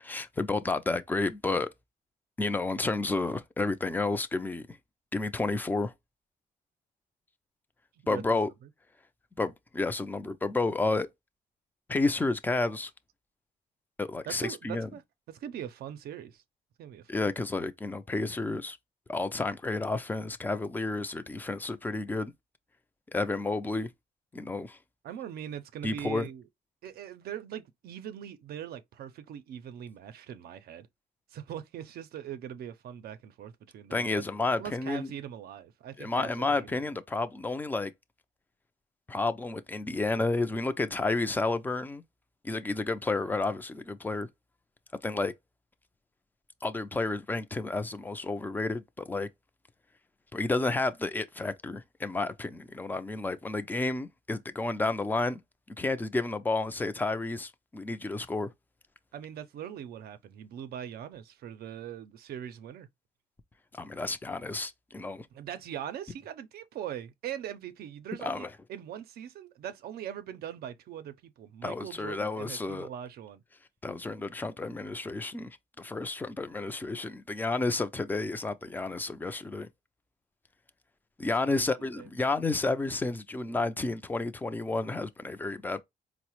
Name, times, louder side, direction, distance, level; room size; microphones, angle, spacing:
voice 1, 0.0-1.7 2.4-4.7 5.1-5.9 8.1-8.5 9.4-11.1 11.9-12.9 14.0-14.9 17.1-18.8 19.1-22.3 23.1-23.9 24.3-24.8 25.8-26.3 33.9-35.1 36.0-37.9 39.1-42.0 42.4-44.3 45.0-45.3 46.6-49.3 50.3-55.4 55.8-58.5 63.7-65.3 68.2-68.5 71.6-72.9 73.8-79.7 81.2-85.8, left 3 dB, 10° left, 0.4 m, -31 dB
voice 2, 14.3-15.0 15.3-16.4 16.8-17.1 25.0-26.4 26.8-30.9 31.3-34.2 34.6-36.3 36.6-36.8 59.1-62.9 65.3-73.4 81.5-81.7 82.0-82.1, right 10 dB, 70° right, 0.5 m, -41 dB
4.6 x 2.0 x 2.9 m
cardioid pair, 140°, 17 cm